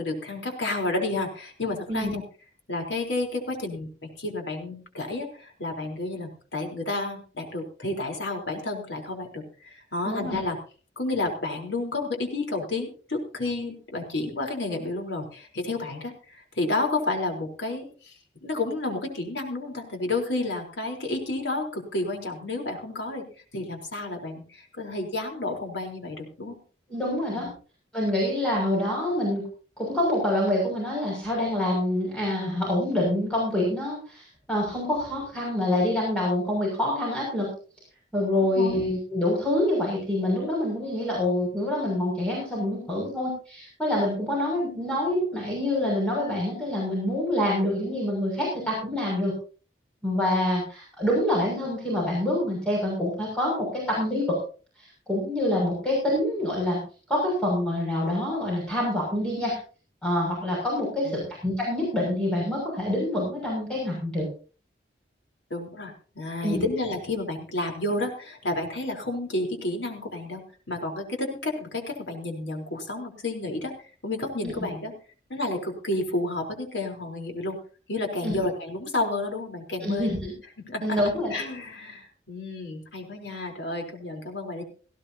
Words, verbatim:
Được thăng cấp cao rồi đó đi ha. Nhưng mà thật ra nha, Ừm. là cái cái cái quá trình bạn khi mà bạn kể á, là bạn, kiểu như là, tại người ta đạt được thì tại sao bản thân lại không đạt được? Đó, Đúng thành ra rồi. là có nghĩa là bạn luôn có một cái ý chí cầu tiến trước khi bạn chuyển qua cái nghề nghiệp này luôn rồi. Thì theo bạn đó, thì đó có phải là một cái nó cũng là một cái kỹ năng, đúng hông ta? Tại vì đôi khi là cái cái ý chí đó cực kỳ quan trọng, nếu bạn hông có đi, thì làm sao là bạn có thể dám đổ phòng ban như vậy được, đúng hông? Đúng rồi đó. Mình nghĩ là hồi đó mình cũng có một vài bạn bè của mình nói là "Sao đang làm, à, ổn định, công việc nó, ờ, không có khó khăn mà lại đi đâm đầu một công việc khó khăn, áp lực, rồi Đúng rồi rồi. đủ thứ như vậy." Thì mình lúc đó mình cũng suy nghĩ là "Ồ, lúc đó mình còn trẻ sao mình hông thử thôi." Với lại mình cũng có nói nói lúc nãy như là mình nói với bạn á, tức là mình muốn làm được những gì mà người khác người ta cũng làm được. Và đúng là bản thân khi mà bạn bước vào ngành sale bạn cũng phải có một cái tâm lý vực, cũng như là một cái tính, gọi là, có cái phần, ờ, nào đó, gọi là, tham vọng đi nha, ờ, hoặc là có một cái sự cạnh tranh nhất định thì bạn mới có thể đứng vững ở trong cái ngành được. Đúng rồi. À, vậy tính Ừm. ra là khi mà bạn làm vô đó là bạn thấy là không chỉ cái kỹ năng của bạn đâu, mà còn cái cái tính cách và cái cách mà bạn nhìn nhận cuộc sống và suy nghĩ đó, cũng như góc nhìn của bạn Ừm. đó, nó là lại cực kỳ phù hợp với cái kê hội nghề nghiệp này luôn. Kiểu như là, càng vô là Ừm. càng lún sâu hơn đó, đúng hông bạn? Càng mê. Ừm, đúng rồi. Ừm, hay quá nha. Trời ơi, công nhận cảm ơn bạn đã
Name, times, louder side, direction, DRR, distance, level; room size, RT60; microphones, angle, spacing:
voice 1, 0.0-2.2 2.7-3.9 4.2-10.6 11.0-18.2 18.4-23.2 23.5-26.6 27.3-27.5 38.5-38.8 60.8-61.3 65.5-74.9 75.3-77.6 77.9-80.1 80.6-81.0 81.3-84.6, left 2 dB, 85° left, 2 dB, 4.0 m, -31 dB
voice 2, 10.0-10.4 26.9-27.5 27.9-29.4 29.8-37.5 38.1-49.3 50.0-54.4 54.8-56.8 57.1-59.6 60.0-64.3 66.4-66.6 74.4-74.5 78.2-78.4 79.8-80.3 80.8-81.3, left 1 dB, 5° left, -4 dB, 6.6 m, -26 dB
18.5 x 16.0 x 2.8 m, 0.39 s
head